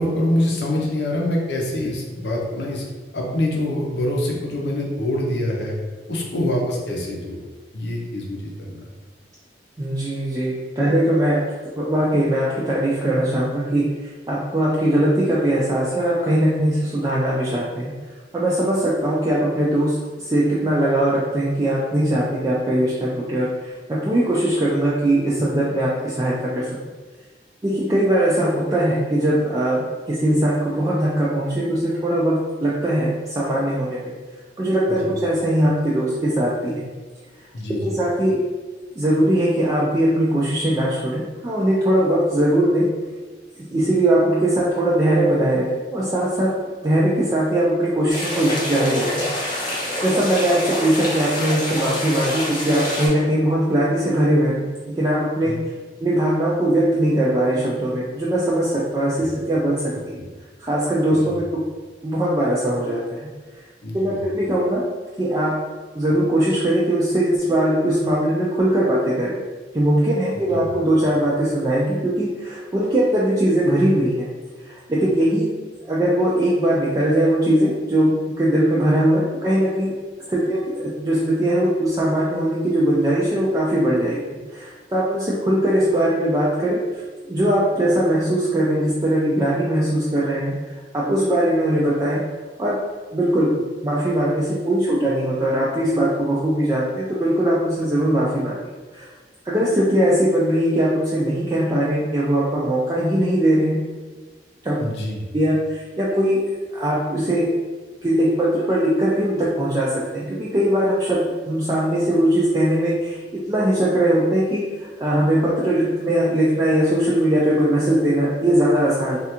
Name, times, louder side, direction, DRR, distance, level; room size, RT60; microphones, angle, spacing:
voice 1, 0.0-2.8 3.1-5.7 6.1-7.4 7.7-8.9 35.0-35.1 37.5-37.9 55.4-55.6 61.2-61.4 63.8-64.2 70.5-70.7 104.8-105.2, left 1 dB, 70° left, -1 dB, 0.7 m, -25 dB
voice 2, 9.8-11.4 11.7-17.9 18.3-26.7 27.6-34.1 34.6-36.8 37.8-38.4 39.0-42.9 43.7-45.7 45.9-46.5 46.8-49.3 50.0-54.7 55.0-55.6 56.0-60.2 60.6-61.6 62.0-63.2 63.9-64.8 65.2-65.5 65.9-69.3 69.7-74.3 74.6-75.5 75.9-79.9 80.3-84.2 84.5-92.2 92.6-92.8 93.1-93.5 93.8-98.5 98.9-99.1 99.5-103.8 104.6-104.8 105.3-106.4 106.7-107.5 108.0-119.2, right 1 dB, 20° right, -6 dB, 0.4 m, -20 dB
sound 1, 48.1-53.1, left 1 dB, 25° left, 0.8 m, -26 dB
3.3 x 2.4 x 2.8 m, 1.3 s
head